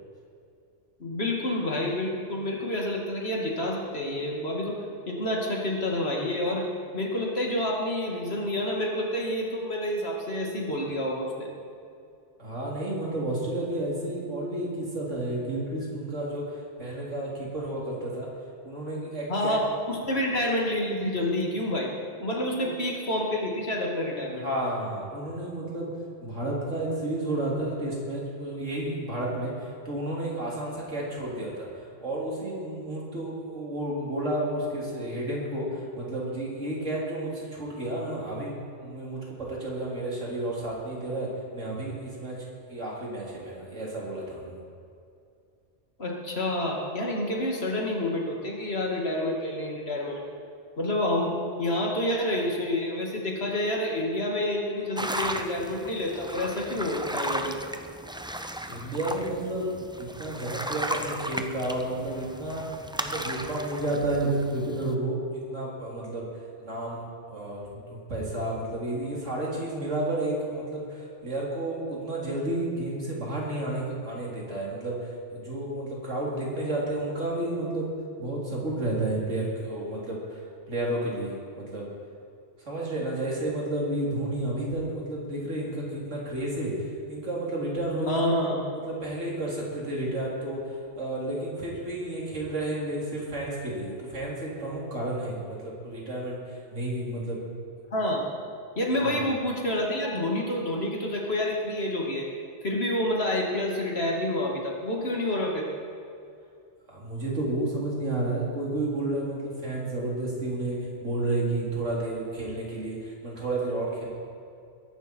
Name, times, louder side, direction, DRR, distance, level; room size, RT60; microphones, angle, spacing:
voice 1, 1.0-4.8 5.1-6.7 6.9-11.5 19.3-21.9 22.2-24.4 46.0-50.3 50.8-57.6 88.1-88.6 97.9-98.3 98.8-102.3 102.6-105.7, left 1 dB, 60° left, -1 dB, 2.6 m, -28 dB
voice 2, 12.4-18.3 18.6-19.6 22.5-22.7 24.4-25.9 26.2-31.7 32.0-44.6 58.7-59.7 60.0-62.7 63.0-66.3 66.6-81.9 82.7-88.3 88.8-97.4 99.0-99.2 106.9-114.1, right 1 dB, 80° right, -4 dB, 3.8 m, -31 dB
sound 1, 55.0-64.9, right 1 dB, 5° right, 0.4 m, -35 dB
21.5 x 12.0 x 4.6 m, 2.5 s
omnidirectional pair, 1.2 m